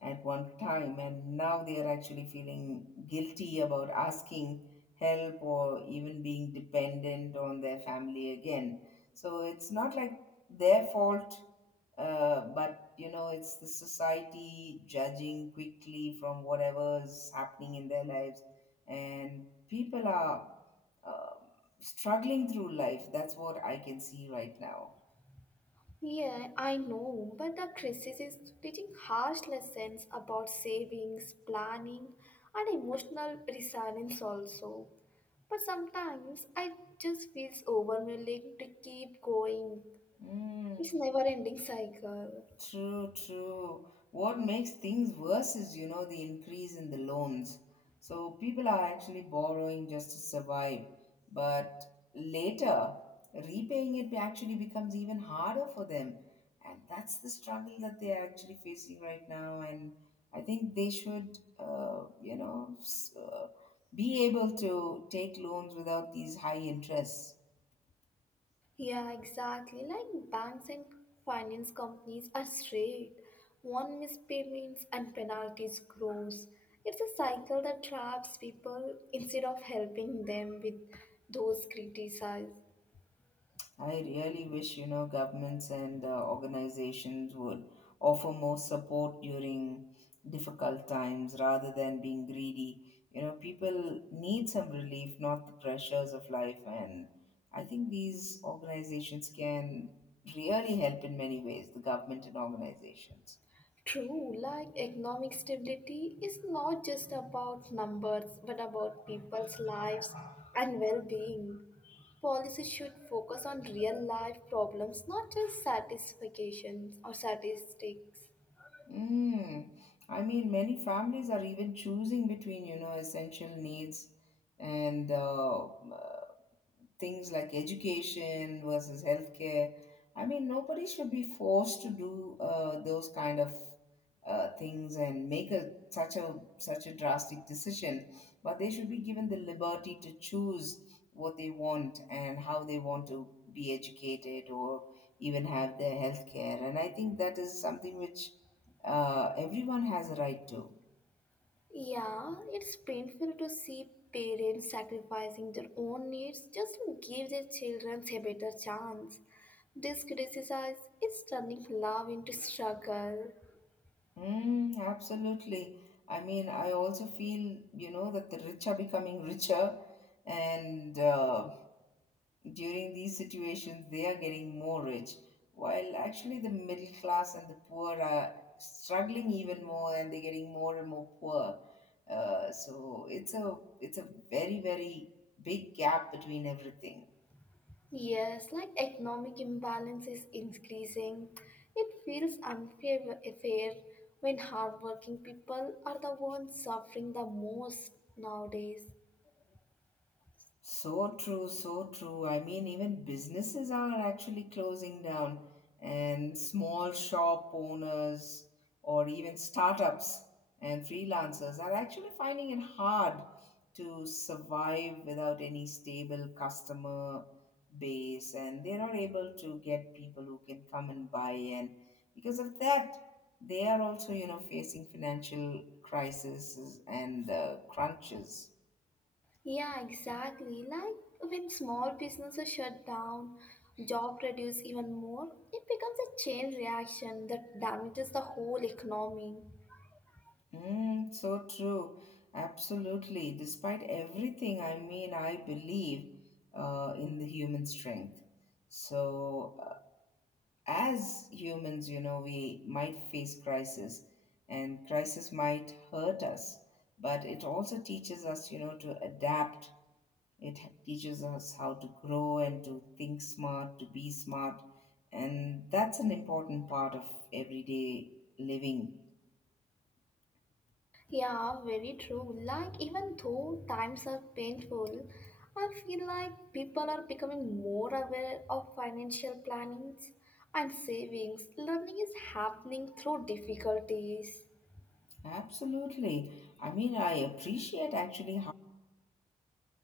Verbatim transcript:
at one time, and now they are actually feeling guilty about asking help or even being dependent on their family again. So it's not like their fault, uh, but you know, it's the society judging quickly from whatever is happening in their lives, and people are uh, struggling through life. That's what I can see right now. Yeah, I know, but the crisis is teaching harsh lessons about savings, planning, and emotional resilience also. But sometimes I just feels overwhelming to keep going. It's Mm. never ending cycle. True, true. What makes things worse is, you know, the increase in the loans. So people are actually borrowing just to survive, but later repaying it actually becomes even harder for them. And that's the struggle that they are actually facing right now. And I think they should, uh, you know, s- uh, be able to take loans without these high interests. Yeah, exactly. Like banks and finance companies are straight. One mispayments and penalties grows. It's a cycle that traps people instead of helping them with those criticized. I really wish, you know, governments and uh, organizations would offer more support during difficult times rather than being greedy. You know, people need some relief, not the pressures of life. And I think these organizations can really help in many ways, the government and organizations. True, like economic stability is not just about numbers but about people's lives and well being. Policies should focus on real life problems, not just satisfactions or statistics. Mm. I mean, many families are even choosing between, you know, essential needs and uh, uh, things like education versus healthcare. I mean, nobody should be forced to do uh, those kind of uh, things and make a such a such a drastic decision. But they should be given the liberty to choose what they want and how they want to be educated or even have their healthcare. And I think that is something which uh, everyone has a right to. Yeah, it's painful to see parents sacrificing their own needs just to give their children a better chance. This criticism is turning love into struggle. Mm, absolutely. I mean, I also feel, you know, that the rich are becoming richer, and uh, during these situations, they are getting more rich, while actually the middle class and the poor are struggling even more, and they're getting more and more poor. Uh, so it's a it's a very very big gap between everything. Yes, like economic imbalance is increasing. It feels unfair fair when hardworking people are the ones suffering the most nowadays. So true, so true. I mean, even businesses are actually closing down, and small shop owners or even startups and freelancers are actually finding it hard to survive without any stable customer base, and they're not able to get people who can come and buy. And because of that, they are also, you know, facing financial crises and uh, crunches. Yeah, exactly. Like when small businesses shut down, job reduce even more, it becomes a chain reaction that damages the whole economy. Mm, so true. Absolutely. Despite everything, I mean, I believe uh, in the human strength. So, uh, as humans, you know, we might face crisis, and crisis might hurt us, but it also teaches us, you know, to adapt. It teaches us how to grow and to think smart, to be smart. And that's an important part of everyday living. Yeah, very true. Like, even though times are painful, I feel like people are becoming more aware of financial plannings and savings. Learning is happening through difficulties. Absolutely. I mean, I appreciate actually how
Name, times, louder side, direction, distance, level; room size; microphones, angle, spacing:
voice 1, 0.0-4.6 5.0-8.8 9.2-10.2 10.5-11.4 12.0-18.4 18.9-20.5 21.0-21.4 21.8-24.9 40.2-40.9 42.6-43.9 44.1-47.6 48.0-50.9 51.3-51.9 52.1-53.0 53.3-56.2 56.6-60.0 60.3-63.6 63.9-67.3 83.6-89.9 90.2-92.8 93.1-97.1 97.5-99.9 100.2-103.4 109.7-110.4 111.9-112.1 118.9-124.1 124.6-126.3 127.0-129.8 130.1-133.6 134.2-140.8 141.1-144.9 145.2-148.3 148.8-150.8 164.2-165.7 166.1-169.9 170.3-171.6 172.4-175.2 175.6-181.6 182.1-185.1 185.4-187.0 200.6-205.5 205.8-208.4 208.8-210.2 210.6-213.3 213.7-217.3 217.7-221.7 222.2-223.0 223.4-228.5 240.5-246.1 246.5-248.2 248.7-249.8 250.7-254.0 254.5-256.6 257.0-259.7 260.4-264.6 265.1-268.1 268.4-268.9 285.2-288.5, left 4 dB, 50° left, 1.0 m, -36 dB
voice 2, 26.0-34.9 35.5-39.9 40.8-42.5 68.8-70.9 71.3-76.4 76.8-82.5 103.9-111.6 112.2-118.0 118.6-118.9 151.7-163.3 187.9-193.8 194.2-197.9 198.2-198.9 229.4-239.9 270.9-284.4, left 2 dB, 10° left, 1.1 m, -38 dB
27.0 x 23.0 x 9.5 m
wide cardioid pair, 130°, 14 cm